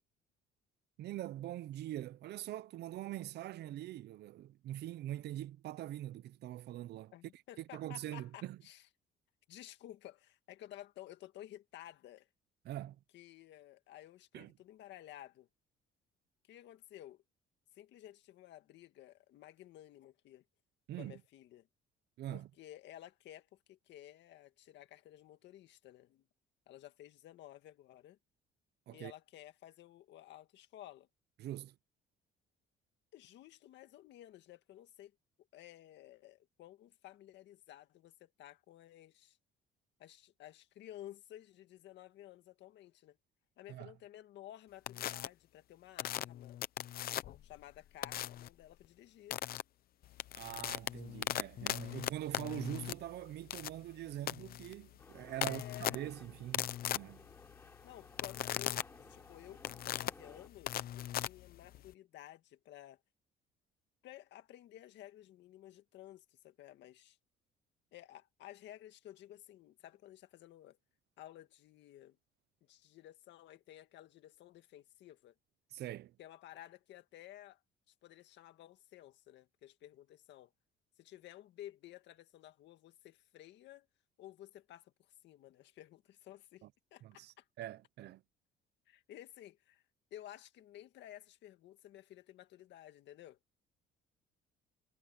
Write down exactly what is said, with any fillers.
Nina, bom dia. Olha só, tu mandou uma mensagem ali, enfim, não entendi patavina do que tu estava falando lá. O que, que, que tá acontecendo? Desculpa, é que eu tava tão, eu tô tão irritada Ah, que eh, aí eu escrevi tudo embaralhado. O que que aconteceu? Simplesmente tive uma briga magnânima aqui com a minha hum, filha, ah, porque ela quer porque quer tirar a carteira de motorista, né? Ela já fez dezenove agora ok, e ela quer fazer o, a autoescola. justo. Justo mais ou menos, né? Porque eu não sei é, quão familiarizado você tá com as as, as crianças de dezenove anos atualmente, né? A minha filha não Ah, tem a menor maturidade para ter uma arma chamada carro na mão dela para dirigir. ah, entendi. É, é, eu, quando eu falo justo, eu estava me tomando de exemplo que era outra cabeça, enfim. Né? Não, quando eu, tipo, eu com dezenove anos, eu tinha maturidade para para aprender as regras mínimas de trânsito, sabe? qual é? Mas é, a- as regras que eu digo assim, sabe quando a gente está fazendo aula de, de direção, aí tem aquela direção defensiva? Sei. Que é uma parada que até poderia se chamar bom senso, né? Porque as perguntas são: se tiver um bebê atravessando a rua, você freia ou você passa por cima, né? As perguntas são assim. Nossa, nossa. É, é. E assim, eu acho que nem para essas perguntas a minha filha tem maturidade, entendeu?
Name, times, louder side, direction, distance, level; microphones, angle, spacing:
voice 1, 1.0-7.1 7.6-8.6 12.6-13.0 14.3-14.5 20.9-21.2 22.2-22.5 28.9-29.1 31.4-31.8 43.7-43.9 50.4-57.3 75.7-76.2 86.6-86.7 87.0-88.2, right 13 dB, 60° right, 0.8 m, -43 dB
voice 2, 7.1-8.8 9.5-12.3 13.1-15.5 16.4-17.2 17.7-20.4 21.0-21.7 22.3-26.2 26.7-28.2 28.9-31.1 33.1-35.1 35.5-39.4 40.0-43.2 43.6-46.6 47.4-49.4 55.4-56.1 57.8-63.0 64.0-67.2 67.9-70.8 71.2-72.2 72.6-75.3 76.2-77.6 77.9-80.5 81.0-83.9 84.2-86.7 86.9-87.5 88.9-89.8 90.1-93.4, left 13 dB, 65° left, 1.9 m, -54 dB
sound 1, 44.9-45.3 46.0-47.5 48.0-48.5 49.3-49.6 50.0-61.9, left 12 dB, 50° left, 0.7 m, -39 dB
sound 2, 55.0-60.5, left 2 dB, 10° left, 5.5 m, -58 dB
cardioid pair, 150°, 19 cm